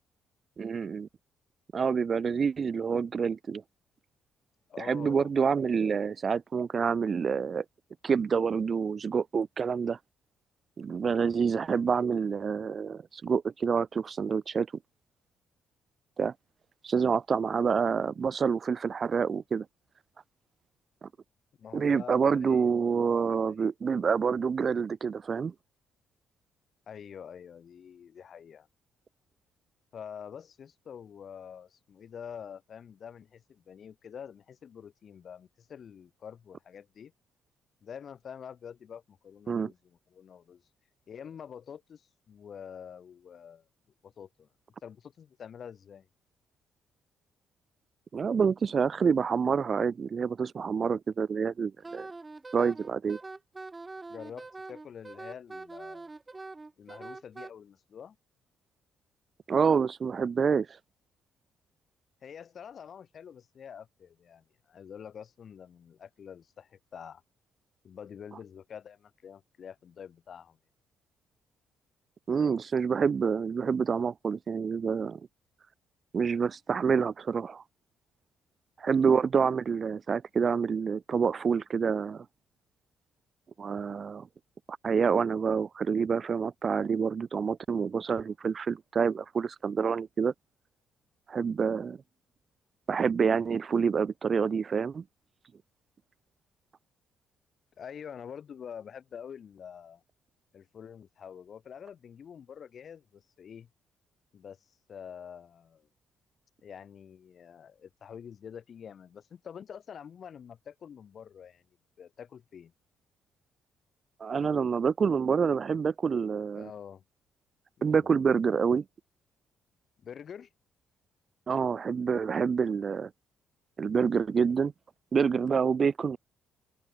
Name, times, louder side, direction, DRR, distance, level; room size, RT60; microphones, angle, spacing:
voice 1, 0.6-1.1 1.7-3.6 4.8-7.6 8.0-10.0 10.8-14.7 16.2-16.3 16.8-19.7 21.0-21.1 21.7-25.5 39.5-39.7 48.1-52.1 52.5-53.2 59.5-60.7 72.3-75.2 76.1-77.6 78.8-82.3 83.6-84.3 84.7-90.3 91.3-92.0 92.9-95.0 114.2-116.7 117.8-118.8 121.5-123.1 123.8-124.7 125.1-126.2, right 6 dB, 45° right, 0.4 m, -27 dB
voice 2, 4.7-5.3 21.6-23.0 26.9-28.7 29.9-37.1 37.8-40.6 41.1-43.6 44.0-44.5 44.8-46.1 54.1-56.1 56.8-58.2 62.2-67.2 67.8-70.6 97.8-100.0 100.5-103.7 104.3-105.9 106.6-111.6 112.0-112.7 116.5-117.0 117.8-118.3 120.0-120.5, left 8 dB, 55° left, 4.4 m, -46 dB
Wind instrument woodwind instrument, 51.8-57.5, right 3 dB, 20° right, 1.0 m, -43 dB
open air
cardioid pair, 80°, 0 cm